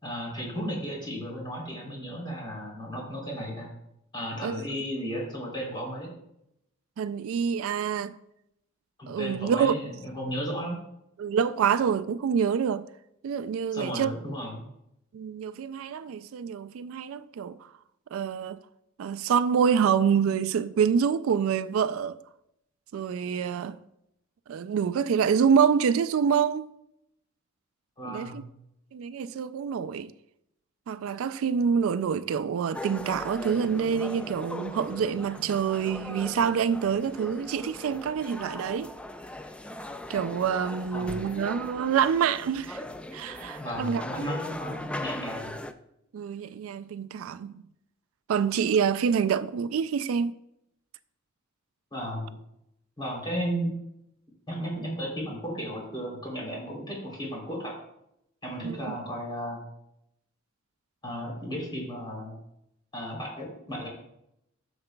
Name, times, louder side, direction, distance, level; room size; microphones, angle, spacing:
voice 1, 0.0-3.7 4.1-6.1 9.0-10.8 13.7-14.6 28.0-28.4 40.9-41.4 43.6-45.5 51.9-52.3 53.0-53.7 54.5-57.8 58.4-59.6 61.0-62.3 62.9-63.9, equal, 25° left, 3.3 m, -34 dB
voice 2, 7.0-8.2 9.1-9.7 11.2-12.9 13.2-14.1 15.1-17.7 18.1-18.6 19.0-22.2 22.9-23.8 24.5-26.7 28.0-28.4 28.9-30.1 30.9-38.9 40.1-42.8 43.1-44.3 46.1-47.6 48.3-50.4 58.6-59.0, right 7 dB, 70° right, 0.3 m, -26 dB
sound 1, 32.7-45.7, left 1 dB, 5° left, 0.3 m, -39 dB
12.5 x 6.8 x 2.3 m
head